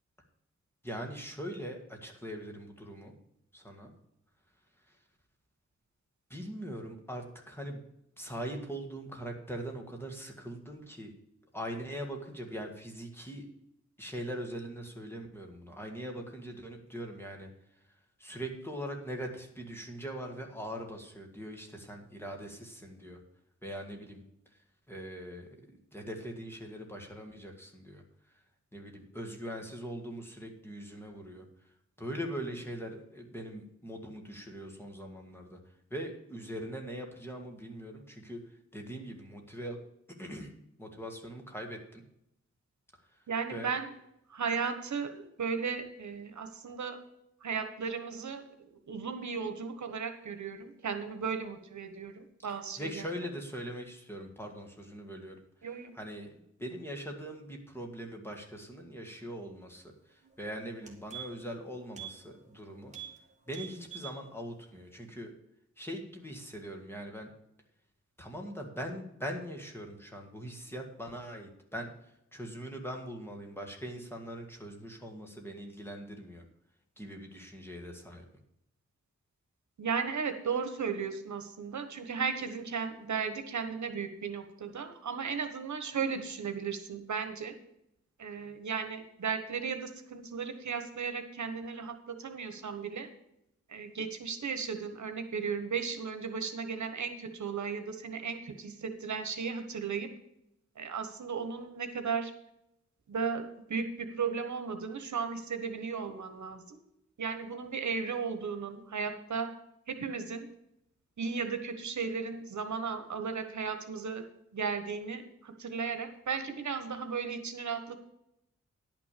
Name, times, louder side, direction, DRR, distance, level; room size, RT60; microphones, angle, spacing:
voice 1, 0.8-3.2 3.5-3.9 6.3-7.8 8.2-11.1 11.5-13.5 14.0-17.5 18.2-23.2 23.6-24.2 24.9-25.5 25.9-28.0 28.7-31.4 32.0-35.6 35.9-38.4 38.7-39.8 40.2-40.5 40.8-42.0 43.5-43.7 52.8-55.4 55.9-63.0 63.5-65.3 65.8-67.3 68.2-71.9 72.3-76.4 77.0-78.3, equal, 10° left, 2 dB, 1.8 m, -41 dB
voice 2, 43.3-43.9 44.3-47.0 47.4-48.4 48.9-53.1 55.6-55.9 79.8-87.5 88.2-93.1 93.7-100.1 100.8-102.3 103.1-106.8 107.2-109.5 109.9-110.5 111.2-114.2 114.5-118.0, right 5 dB, 75° right, 8 dB, 1.2 m, -35 dB
Maquina botones, 60.2-60.4 60.7-61.5 61.9-62.2 62.5-62.6 62.9-63.2 63.5-64.2 64.6-64.7, right 11 dB, 25° right, 2.1 m, -44 dB
11.0 x 6.0 x 6.8 m, 0.80 s
wide cardioid pair, 135°, 29 cm